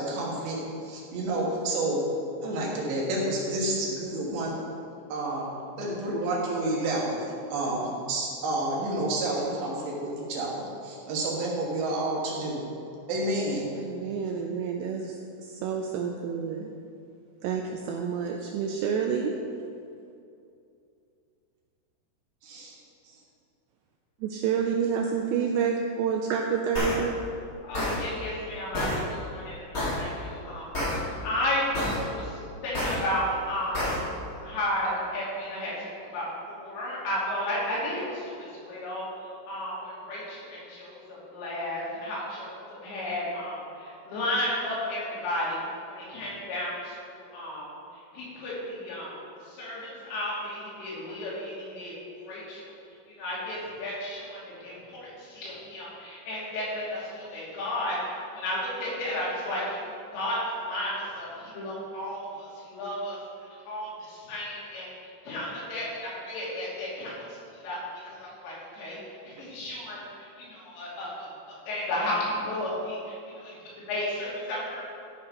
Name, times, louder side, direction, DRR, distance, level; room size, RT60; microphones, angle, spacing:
voice 1, 0.0-2.0 2.4-4.6 5.1-5.5 5.8-7.2 7.5-12.6 13.1-13.7 22.4-22.8, right 1 dB, 70° right, -4 dB, 3.5 m, -29 dB
voice 2, 13.8-16.7 17.4-19.3 24.2-27.1, right 6 dB, 85° right, 2 dB, 2.5 m, -29 dB
sound 1, 26.7-26.9 27.7-28.0 28.7-29.0 29.7-30.0 30.7-30.9 31.7-32.0 32.7-32.9 33.7-33.9, left 1 dB, 45° left, 1.1 m, -28 dB
voice 3, 27.6-29.6 30.0-30.7 31.0-33.9 34.4-35.8 36.0-39.1 39.5-47.6 48.1-49.1 49.5-52.7 53.2-58.0 58.3-64.9 65.2-69.0 69.3-71.3 71.7-74.8, left 1 dB, 85° left, -7 dB, 5.2 m, -33 dB
13.5 x 4.8 x 5.6 m, 2.6 s
omnidirectional pair, 5.5 m